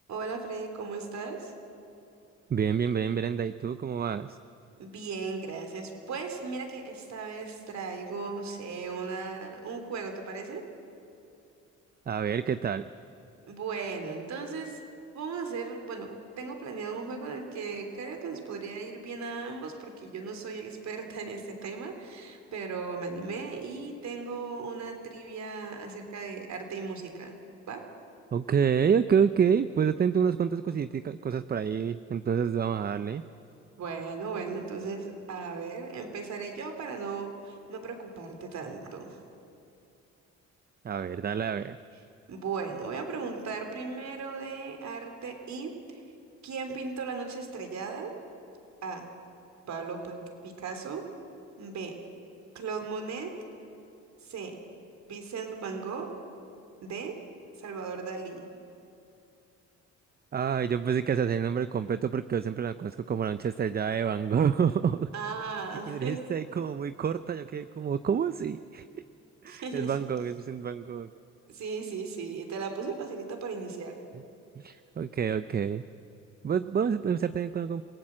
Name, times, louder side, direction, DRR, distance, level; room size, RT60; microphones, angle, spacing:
voice 1, 0.1-1.5 4.8-10.6 13.5-14.8 15.1-27.3 27.7-27.8 33.8-39.2 42.3-46.0 46.4-48.1 48.8-49.1 49.7-50.2 50.4-51.0 51.6-51.9 52.5-53.3 54.2-54.5 55.1-56.1 56.8-57.1 57.6-58.4 65.1-66.2 69.5-70.0 71.5-74.0, right 4 dB, 65° right, 4 dB, 3.5 m, -37 dB
voice 2, 2.5-4.4 12.1-12.8 28.3-33.2 40.8-41.8 60.3-65.1 65.9-68.8 69.4-71.1 74.6-75.8 76.4-77.8, right 7 dB, 30° right, 12 dB, 0.6 m, -28 dB
27.0 x 18.0 x 7.7 m, 2.8 s
cardioid pair, 90°, 30 cm